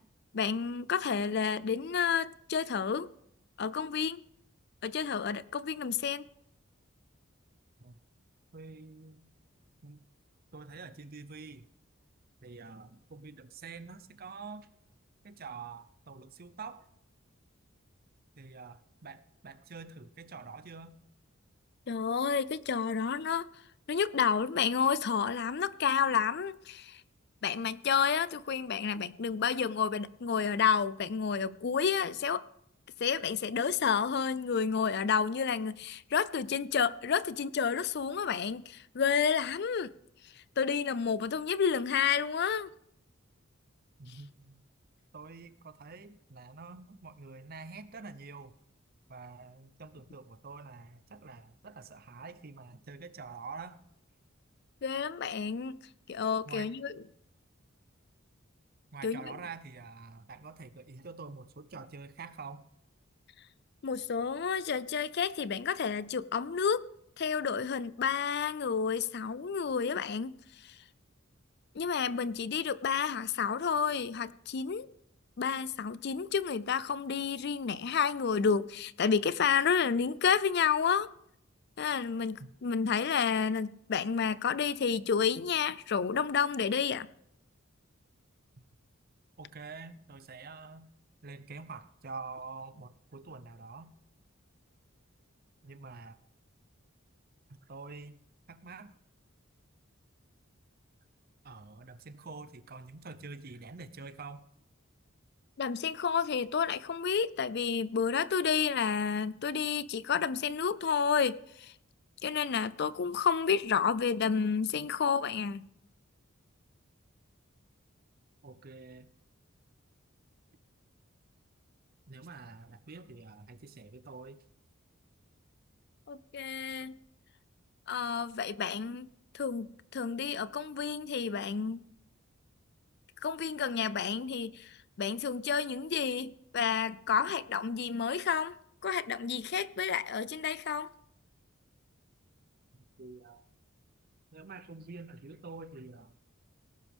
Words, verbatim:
Bạn có thể là đến ờ, chơi thử ở công viên, ở chơi thử ở công viên Đầm Sen. Tôi tôi thấy ở trên ti vi thì ờ, công viên Đầm Sen nó sẽ có cái trò tàu lượn siêu tốc. Thì ờ, bạn bạn chơi thử cái trò đó chưa? Trời ơi, cái trò đó nó nó nhức đầu lắm bạn ơi, sợ lắm, nó cao lắm. Bạn mà chơi á, tôi khuyên bạn là bạn đừng bao giờ ngồi bên- ngồi ở đầu, bạn ngồi ở cuối á, sẽ sẽ bạn sẽ đỡ sợ hơn. Người ngồi ở đầu như là người rớt từ trên trời, rớt từ trên trời rớt xuống á bạn, ghê lắm. Tôi đi lần một mà tôi không dám đi lần hai luôn á. Tôi có thấy là nó mọi người la hét rất là nhiều, và trong tưởng tượng của tôi là chắc là rất là sợ hãi khi mà chơi cái trò đó đó. Ghê lắm bạn, kiểu kiểu như ngoài ngoài kiểu trò đó như ra thì à, bạn có thể gợi ý cho tôi một số trò chơi khác không? một số trò chơi khác thì bạn có thể là trượt ống nước theo đội hình ba người, sáu người á bạn. Nhưng mà mình chỉ đi được ba hoặc sáu thôi, hoặc chín, ba sáu chín, chứ người ta không đi riêng lẻ hai người được, tại vì cái pha đó là liên kết với nhau á. Thế là mình mình thấy là bạn mà có đi thì chú ý nha, rượu đông đông để đi ạ. Ok, tôi sẽ ờ, lên kế hoạch cho một cuối tuần nào đó. Nhưng mà tôi thắc mắc, ở đầm sen khô thì còn những trò chơi gì đáng để chơi không? Đầm sen khô thì tôi lại không biết, tại vì bữa đó tôi đi là tôi đi chỉ có đầm sen nước thôi, cho nên là tôi cũng không biết rõ về đầm sen khô bạn à. Ok, nếu mà bạn biết thì ờ, hãy chia sẻ với tôi. Ok. Ờ, vậy bạn thường thường đi ở công viên thì bạn công viên gần nhà bạn thì bạn thường chơi những gì và có hoạt động gì mới không? Có hoạt động gì khác với lại ở trên đây không? Thì ờ, nếu mà công viên ở dưới tôi thì ờ,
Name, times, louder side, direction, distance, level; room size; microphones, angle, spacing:
voice 1, 0.3-3.1 3.6-4.2 4.8-6.3 21.9-23.5 23.9-27.0 27.4-32.4 33.0-39.9 40.6-42.7 54.8-55.8 56.1-56.9 59.0-59.2 63.8-66.9 67.2-70.4 71.8-74.9 75.4-81.1 81.8-87.1 105.6-111.7 112.2-115.6 126.1-127.0 127.9-129.1 129.3-131.8 133.2-138.5 138.8-140.9, left 6 dB, 55° left, 0.5 m, -30 dB
voice 2, 8.5-9.3 9.8-10.0 10.5-11.7 12.4-14.7 15.2-16.9 18.4-21.0 44.0-44.6 45.1-48.6 49.1-53.8 56.5-56.7 58.9-62.6 82.4-82.5 89.4-90.9 91.2-93.9 95.6-96.2 97.5-98.2 98.5-98.9 101.4-104.4 118.4-119.1 122.1-124.4 143.0-143.4 144.3-146.1, right 4 dB, 45° right, 0.7 m, -47 dB
18.5 x 11.0 x 3.6 m
head